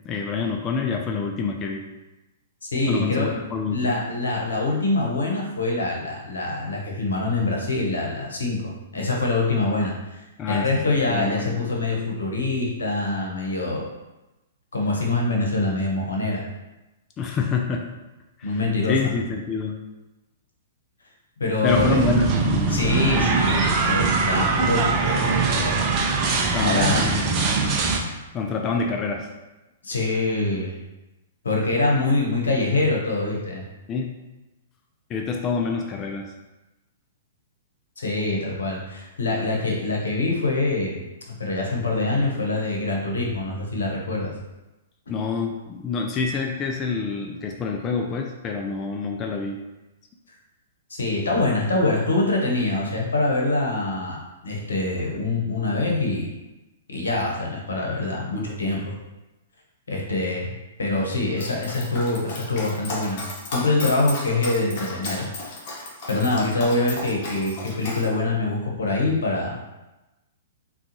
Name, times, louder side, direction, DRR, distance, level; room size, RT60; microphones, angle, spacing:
voice 1, 0.0-1.8 2.9-3.9 10.4-11.6 17.2-17.9 18.4-18.6 18.9-19.8 21.6-23.0 26.5-27.5 28.3-29.3 33.9-34.1 35.1-36.3 45.1-49.6 58.3-58.5, left 4 dB, 25° left, 2 dB, 0.3 m, -27 dB
voice 2, 2.6-3.3 3.7-13.8 14.7-16.4 18.4-18.9 21.4-22.0 22.7-25.8 26.6-27.0 29.8-30.8 31.4-33.6 38.0-41.0 41.4-44.3 50.9-54.2 54.4-56.3 56.9-58.9 59.9-60.5 60.8-63.2 63.5-65.6 66.1-69.6, left 2 dB, 85° left, -2 dB, 0.8 m, -24 dB
sound 1, 21.7-28.0, right 4 dB, 35° right, 0.5 m, -22 dB
Dog, 61.4-68.1, left 2 dB, 45° left, 1.0 m, -34 dB
3.7 x 2.3 x 2.8 m, 1.0 s
hypercardioid pair, 120°, 0 cm